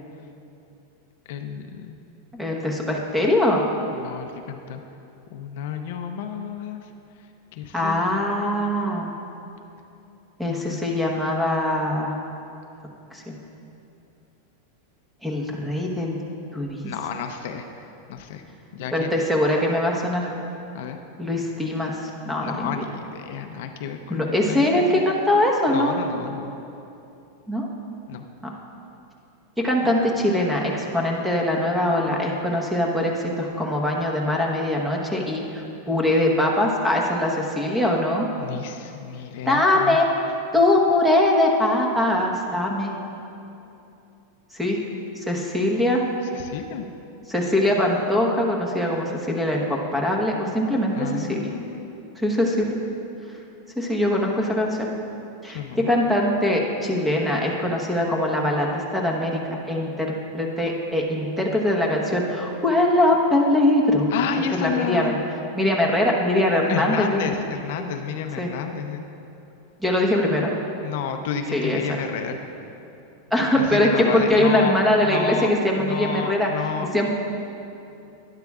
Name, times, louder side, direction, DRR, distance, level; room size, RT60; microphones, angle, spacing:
voice 1, 1.3-1.9 3.9-4.8 5.3-6.9 7.5-8.2 10.4-10.9 16.8-18.4 18.7-19.1 20.7-21.0 22.4-25.1 25.7-26.5 28.1-28.2 38.4-40.0 46.3-46.9 50.9-52.0 55.5-55.9 64.1-65.2 66.7-69.0 70.8-72.4 73.5-74.7 75.0-75.5 75.8-76.9, left 7 dB, 65° left, 6 dB, 0.6 m, -31 dB
voice 2, 2.3-3.6 7.7-9.1 10.4-12.1 13.1-13.4 15.2-16.2 16.5-16.9 18.9-20.3 21.2-22.8 24.1-26.0 27.5-27.7 29.6-38.3 39.5-40.1 40.5-42.9 44.5-44.8 45.2-46.0 47.3-51.5 52.1-52.8 53.8-54.9 55.4-59.4 59.7-64.1 64.5-65.1 65.5-67.3 68.4-68.5 69.8-70.5 71.5-71.8 73.3-76.5 76.9-77.1, left 1 dB, 5° right, -1 dB, 1.1 m, -22 dB
11.5 x 10.5 x 2.4 m, 2.8 s
supercardioid pair, 140°, 0 cm